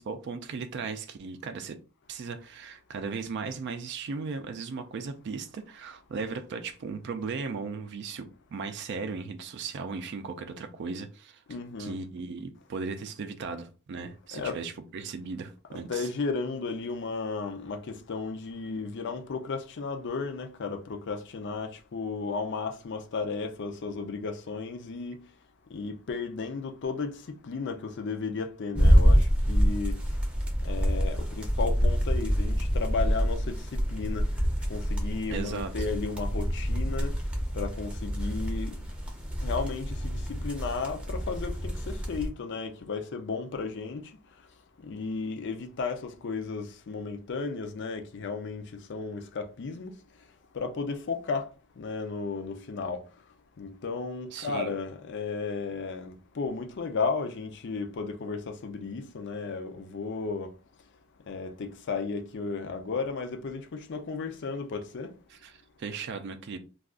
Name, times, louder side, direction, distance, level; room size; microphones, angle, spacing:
voice 1, 0.0-1.8 2.1-11.4 11.8-16.1 35.3-35.9 54.3-54.7 65.3-66.6, right 4 dB, 55° right, 0.3 m, -37 dB
voice 2, 11.5-12.0 14.3-14.6 15.7-25.2 25.7-27.2 27.4-30.0 30.6-34.3 34.7-37.1 37.5-38.8 39.4-44.1 44.8-48.6 48.9-49.9 50.5-51.5 51.8-53.0 53.6-60.5 61.3-65.1, left 4 dB, 55° left, 0.5 m, -34 dB
sound 1, 28.7-42.3, equal, 5° right, 0.6 m, -26 dB
2.4 x 2.3 x 3.6 m
head